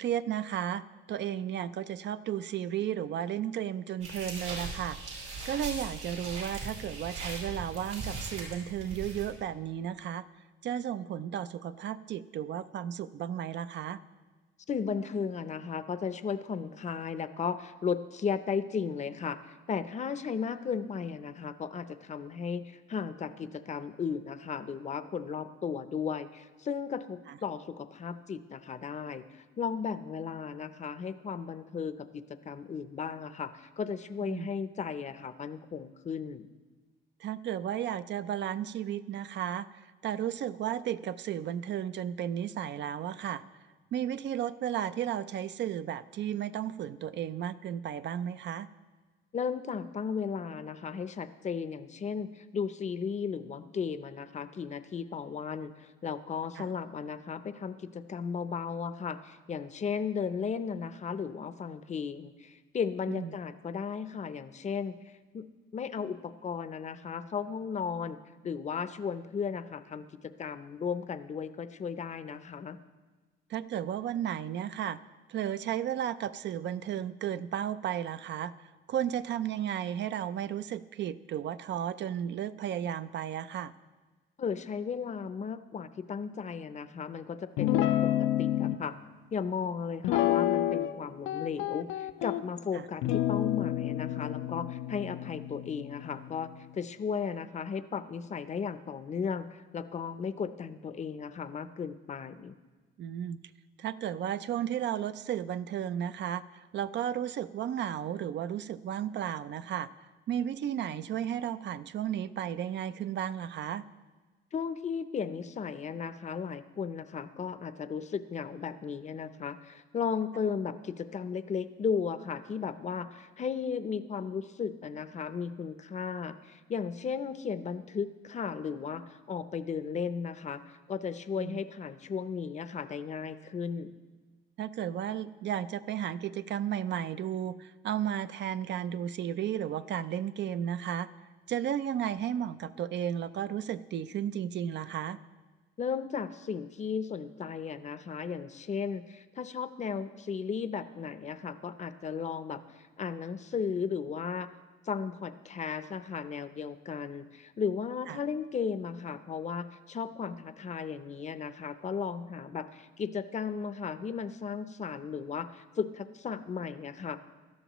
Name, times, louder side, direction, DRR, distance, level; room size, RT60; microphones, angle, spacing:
voice 1, 0.0-5.0 5.4-10.2 10.6-14.0 27.3-27.4 34.3-34.5 37.2-39.7 40.0-43.4 43.9-48.7 56.6-56.7 63.1-63.4 73.5-75.0 75.3-78.5 78.9-83.7 92.7-92.8 103.0-103.4 103.8-106.4 106.7-109.9 110.3-113.8 131.4-131.6 134.6-141.1 141.5-145.2 158.1-158.2, right 10 dB, 65° right, 14 dB, 0.5 m, -34 dB
sound 1, 4.0-9.3, right 3 dB, 85° right, 4.6 m, -39 dB
voice 2, 14.7-36.5 49.3-65.0 65.3-65.5 65.7-68.2 68.4-72.8 84.4-88.9 89.3-102.6 114.5-134.0 145.8-154.5 154.8-167.2, left 6 dB, 35° left, 12 dB, 0.6 m, -35 dB
Guitar, 87.6-88.8 90.0-91.0 91.3-92.4 93.0-96.5, left 13 dB, 85° left, 0.5 m, -29 dB
17.0 x 12.0 x 3.0 m, 1.3 s
cardioid pair, 90°, 20 cm